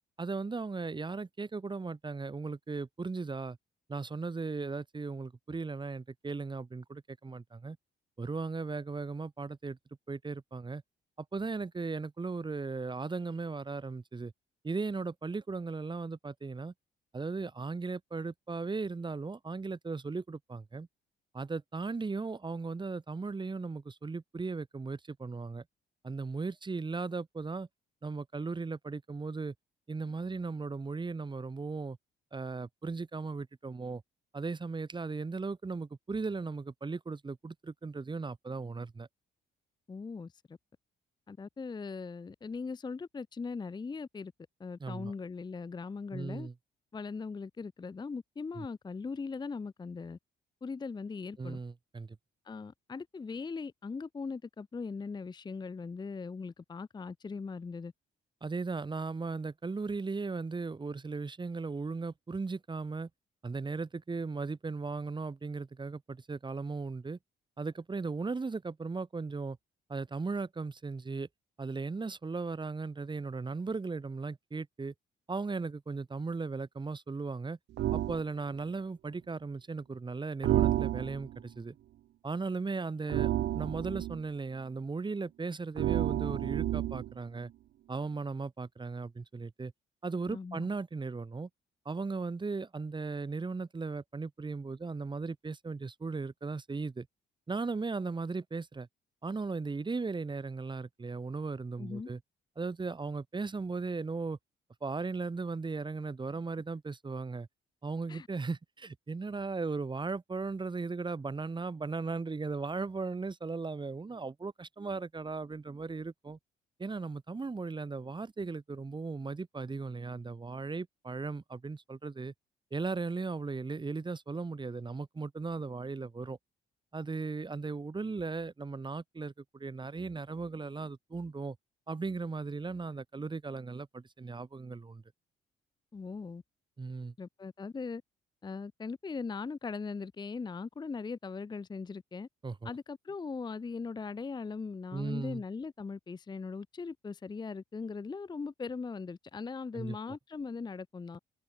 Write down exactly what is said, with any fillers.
அத வந்து அவங்க யாரும் கேட்க கூட மாட்டாங்க. "உங்களுக்கு புரிஞ்சுதா? நான் சொன்னது ஏதாச்சும் உங்களுக்கு புரியலன்னா என்ட்ட கேளுங்க" அப்படின்னு கூட கேட்க மாட்டாங்க. வருவாங்க, வேக வேகமா பாடத்த எடுத்துட்டு போயிட்டே இருப்பாங்க. அப்பதான் எனக்கு எனக்குள்ள ஒரு ஆதங்கமே வர ஆரம்பிச்சது. இதே என்னோட பள்ளிக்கூடங்கள் எல்லாம் வந்து பார்த்தீங்கன்னா, அதாவது ஆங்கில படிப்பாவே இருந்தாலும், ஆங்கிலத்தில சொல்லிக் குடுப்பாங்க. அத தாண்டியும் அவங்க வந்து அத தமிழ்லயும் நமக்கு சொல்லி புரிய வைக்க முயற்சி பண்ணுவாங்க. அந்த முயற்சி இல்லாதப்ப தான் நம்ம கல்லூரியில படிக்கும்போது, இந்த மாதிரி நம்மளோட மொழிய நம்ம ரொம்பவும் அ புரிஞ்சுக்காம விட்டுட்டோமோ! அதே சமயத்தில அது எந்த அளவுக்கு நமக்கு புரிதல நமக்கு பள்ளிக்கூடத்தில குடுத்துருக்குன்றதையும் நான் அப்பதான் உணர்ந்தேன். ஓ! சிறப்பு. அதாவது நீங்க சொல்ற பிரச்சனை நெறைய பேருக்கு அ ஆமா. டவுன்கள் இல்ல கிராமங்கள்ல ம். வளர்ந்தவங்களுக்கு இருக்கிறது தான். முக்கியமா ம். கல்லூரியில தான் நமக்கு அந்த புரிதல் வந்து ஏற்படும். ம். கண்டிப்பா. ஆ அடுத்து வேலை அங்க போனதுக்கு அப்புறம் என்னென்ன விஷயங்கள் வந்து உங்களுக்கு பார்க்க ஆச்சரியமா இருந்தது? அதேதான். நாம அந்த கல்லூரியிலேயே வந்து ஒரு சில விஷயங்கள ஒழுங்கா புரிஞ்சுக்காம, அந்த நேரத்துக்கு மதிப்பெண் வாங்கணும் அப்படிங்கிறதுக்காக படிச்ச காலமும் உண்டு. அதுக்கப்புறம் இத உணர்ந்ததுக்கு அப்புறமா கொஞ்சம் அத தமிழாக்கம் செஞ்சு, அதுல என்ன சொல்ல வராங்கன்றத என்னோட நண்பர்களிடம்லாம் கேட்டு, அவங்க எனக்கு கொஞ்சம் தமிழ்ல விளக்கமா சொல்லுவாங்க. அப்போ அதுல நான் நல்லாவும் படிக்க ஆரம்பிச்சேன். எனக்கு ஒரு நல்ல நிறுவனத்துல வேலையும் கிடைச்சது. ஆனாலுமே அந்த நான் முதல்ல சொன்னேன் இல்லையா? அந்த மொழியில பேசுறதவே வந்து ஒரு இழுக்கா பார்க்குறாங்க. அவமானமா பார்க்குறாங்க அப்படின்னு சொல்லிட்டு. அது ஒரு ஆமா. பன்னாட்டு நிறுவனம். அவங்க வந்து அந்த நிறுவனத்தில பணிபுரியும்போது, அந்த மாதிரி பேச வேண்டிய சூழல் இருக்க தான் செய்யுது. நானுமே அந்த மாதிரி பேசுறேன். ஆனாலும் இந்த இடைவேளை நேரங்கள்லாம் இருக்கு இல்லையா? உணவு ம்ஹ்ம். அருந்தும்போது, அதாவது அவங்க பேசம்போதே என்னவோ ஃபாரின்லேருந்து வந்து இறங்குன தொர மாரி தான் பேசுவாங்க. அவங்க கிட்ட என்னடா ஒரு வாழைப்பழம்ன்றது எதுக்குடா பனானா பனானான்றீங்க. அத வாழைப்பழம்னே சொல்லலாமே! இன்னும் அவ்ளோ கஷ்டமா இருக்காடா! அப்படின்ற மாரி இருக்கும். ஏன்னா நம்ம தமிழ் மொழியில அந்த வார்த்தைகளுக்கு ரொம்பவும் மதிப்பு அதிகம் இல்லையா? அந்த வாழை, பழம் அப்படின்னு சொல்றது எல்லாராலயும் அவ்வளோ எளி எளிதா சொல்ல முடியாது. நமக்கு மட்டும் தான் அது வாயில வரும். அது அந்த உடல்ல நம்ம நாக்குல இருக்கக்கூடிய நெறைய நரம்புகள எல்லாம் அது தூண்டும். அப்படிங்கிற மாதிரிலாம் நான் அந்த கல்லூரி காலங்கள்ல படிச்ச ஞாபகங்கள் உண்டு. ஓ! ம். சிறப்பு. அதாவது அ கண்டிப்பா இத நானும் கடந்து வந்திருக்கேன். நான் கூட நெறைய தவறுகள் செஞ்சிருக்கேன். ஓஹோ! அதுக்கப்புறம் அது என்னோட அடையாளம். நான் வந்து ம். நல்ல தமிழ் பேசுறேன். என்னோட உச்சரிப்பு சரியா இருக்குங்கிறதுல ரொம்ப பெருமை வந்துருச்சு. ஆனா அது கண்டிப்பா. மாற்றம் வந்து நடக்கும் தான்.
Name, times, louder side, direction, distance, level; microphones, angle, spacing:
voice 1, 0.2-3.6 3.9-7.8 8.2-9.8 10.1-10.8 11.3-14.3 14.6-16.7 17.1-20.9 21.3-25.6 26.0-27.7 28.0-29.5 29.9-32.0 32.3-34.0 34.3-39.1 44.8-45.1 46.1-46.5 48.6-48.7 51.4-52.2 58.4-63.1 63.4-67.2 67.6-69.6 69.9-71.3 71.6-74.9 75.3-77.6 77.9-81.7 82.2-87.5 87.9-89.7 90.0-91.5 91.8-97.1 97.5-98.9 99.2-102.2 102.6-104.4 104.8-107.5 107.8-116.4 116.8-122.3 122.7-126.4 126.9-131.6 131.9-135.0 136.8-137.1 142.4-142.7 144.9-145.4 149.7-150.0, right 4 dB, 25° right, 1.4 m, -37 dB
voice 2, 39.9-40.6 41.3-44.3 44.6-46.5 46.9-50.2 50.6-51.6 52.5-57.9 90.3-90.7 101.8-102.1 108.1-108.3 135.9-136.4 137.2-138.0 138.4-142.3 142.6-151.2, left 4 dB, 20° left, 0.6 m, -40 dB
sound 1, 77.8-78.2 80.4-81.4 83.1-84.2 85.8-87.1, right 13 dB, 60° right, 0.5 m, -30 dB
cardioid pair, 90°, 20 cm